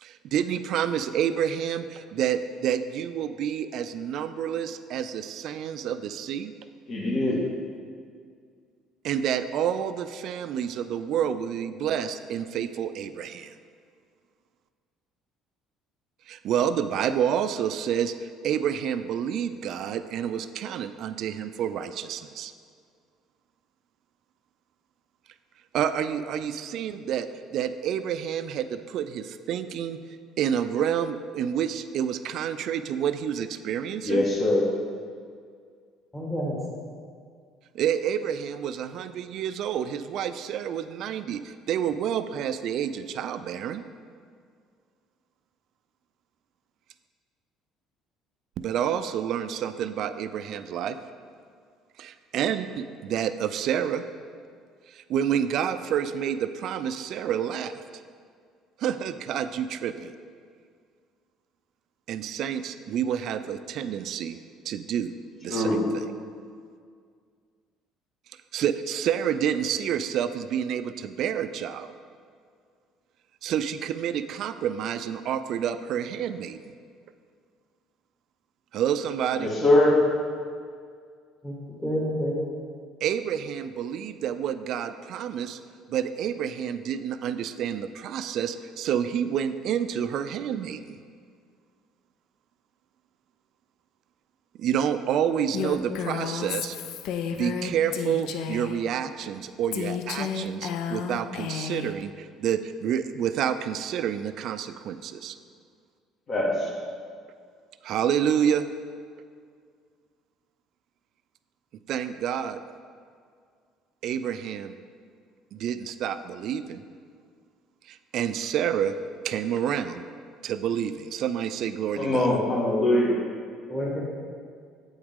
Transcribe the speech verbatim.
Didn't he promise Abraham that, that you will be as numberless as the sands of the sea? He did. And that all the families of the world will be blessed in faithful Abraham. Well, the Bible also says Abraham believed God and it was counted unto him for righteousness. Uh, are you, are you seeing that, that Abraham had to put his thinking in a realm in which it was contrary to what he was experiencing? Yes, sir. Abraham was one hundred years old. His wife Sarah was ninety. They were well past the age of childbearing. But I also learned something about Abraham's life and that of Sarah. When, when God first made the promise, Sarah laughed. God, you tripping. And saints, we will have a tendency to do the same thing. So Sarah didn't see herself as being able to bear a child. So she committed compromise and offered up her handmaiden. Hello, somebody? Yes, sir. Abraham believed that what God promised, but Abraham didn't understand the process, so he went into her handmaiden. You don't always know the process. Be careful D J, your reactions or your D J actions L A. without considering the without considering the consequences. Yes. Hallelujah. And thank God Abraham didn't stop believing, and Sarah came around to believing. Somebody say glory to God. Hallelujah.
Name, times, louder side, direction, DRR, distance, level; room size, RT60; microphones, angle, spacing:
voice 1, 0.0-6.5 9.0-13.5 16.3-22.5 25.7-30.0 30.4-34.2 37.7-43.8 48.6-51.0 52.0-54.0 54.9-57.7 58.8-60.1 62.1-64.4 64.6-65.1 65.4-66.0 68.5-71.9 73.4-76.7 78.7-79.5 83.0-85.6 85.9-91.0 94.6-96.8 97.4-105.4 107.8-108.7 111.9-112.6 114.0-114.7 115.5-116.8 117.9-118.9 119.2-120.0 120.4-122.4, right 9 dB, 65° right, 11 dB, 0.3 m, -29 dB
voice 2, 6.9-7.4 34.0-34.6 65.5-65.8 79.4-80.0 106.3-106.5 121.9-123.2, left 1 dB, 50° left, -3 dB, 1.8 m, -22 dB
voice 3, 36.1-36.5 81.4-81.5 81.8-82.4 123.7-124.0, equal, 10° left, -4 dB, 1.4 m, -28 dB
Female speech woman speaking, 95.5-98.8 99.7-102.0, left 7 dB, 75° left, 0.4 m, -32 dB
7.8 x 4.9 x 3.6 m, 2.1 s
supercardioid pair, 80°, 0 cm